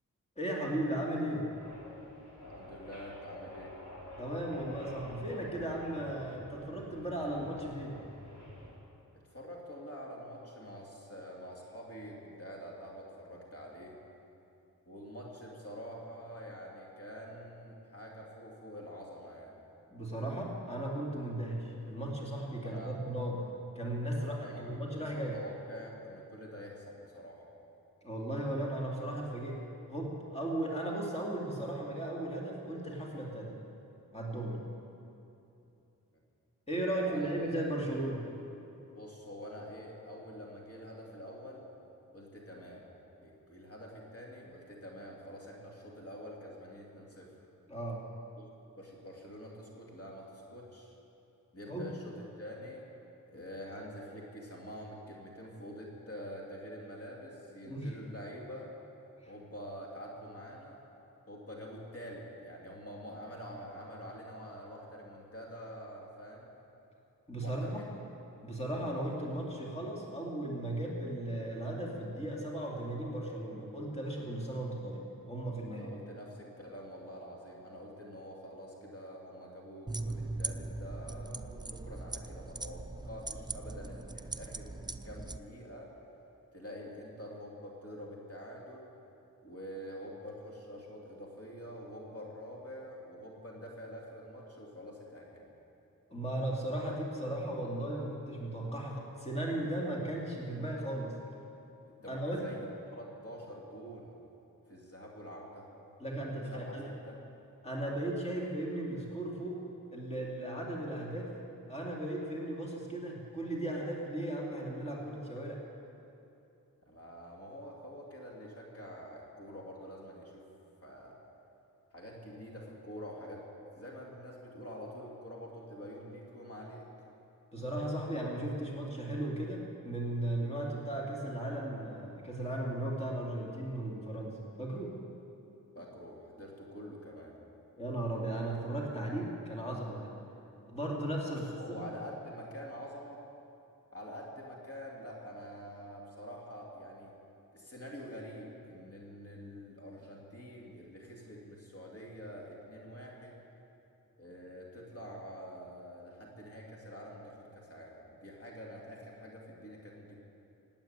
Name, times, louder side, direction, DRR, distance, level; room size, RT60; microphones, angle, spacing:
voice 1, 0.4-1.5 4.2-8.0 19.9-23.4 23.7-25.4 28.0-29.6 29.9-33.6 34.1-34.6 36.7-38.3 47.7-48.1 51.7-51.9 57.6-58.0 59.2-59.3 67.3-67.8 68.4-75.9 96.1-101.1 102.1-102.4 106.0-106.9 107.6-109.6 109.9-111.3 111.7-115.6 127.5-135.0 137.8-140.1 140.7-141.8, right 1 dB, 20° left, -3 dB, 2.5 m, -36 dB
sound 1, 1.5-8.7, left 1 dB, 60° left, 4.5 m, -49 dB
voice 2, 2.5-3.8 9.2-14.0 14.9-19.6 22.6-23.0 24.4-27.5 36.9-37.4 39.0-41.7 42.1-42.9 43.2-47.3 48.4-48.5 48.8-51.0 51.5-52.8 53.3-58.7 59.2-60.8 61.3-66.5 67.4-68.0 75.7-85.9 86.5-88.9 89.4-95.5 102.0-104.1 104.7-105.7 106.5-106.8 107.1-107.2 116.9-120.4 120.8-121.2 121.9-123.5 123.7-126.9 135.7-137.4 141.2-143.2 143.9-147.1 147.5-153.4 154.2-160.2, equal, 45° left, -2 dB, 2.6 m, -46 dB
sound 2, 79.9-85.4, right 2 dB, 15° right, 0.4 m, -40 dB
17.5 x 8.7 x 9.0 m, 2.8 s
wide cardioid pair, 85°, 34 cm